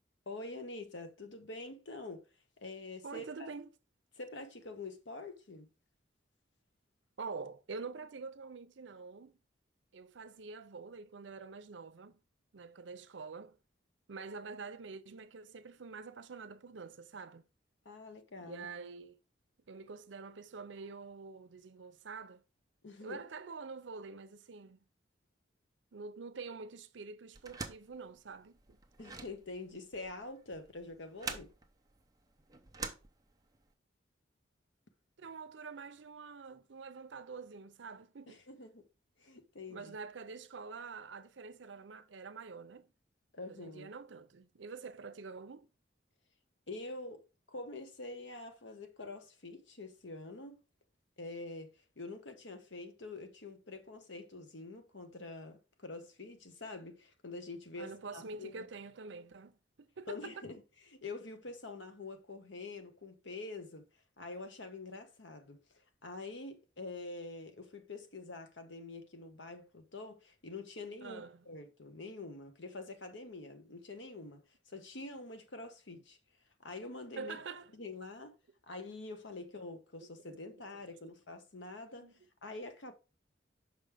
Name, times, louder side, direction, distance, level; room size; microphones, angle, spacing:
voice 1, 0.3-2.3 2.6-3.5 4.2-5.7 17.8-18.7 22.8-23.2 29.0-31.5 38.3-38.8 39.2-39.9 43.3-43.9 46.7-50.6 51.2-51.7 52.0-58.6 60.1-60.6 60.9-63.9 64.2-76.2 76.6-77.4 77.7-78.3 78.7-82.1 82.4-82.9, left 3 dB, 85° left, 1.1 m, -46 dB
voice 2, 3.0-3.7 7.2-9.3 9.9-12.2 12.5-13.6 14.1-17.4 18.4-19.2 19.7-22.4 23.0-24.8 25.9-28.8 29.7-29.8 35.2-38.4 39.7-42.9 43.5-45.7 57.8-60.4 71.0-71.4 77.2-77.7 80.0-80.4 82.0-82.1, right 4 dB, 90° right, 0.6 m, -46 dB
sound 1, 27.3-33.7, right 4 dB, 20° right, 0.7 m, -46 dB
6.1 x 5.2 x 3.5 m
head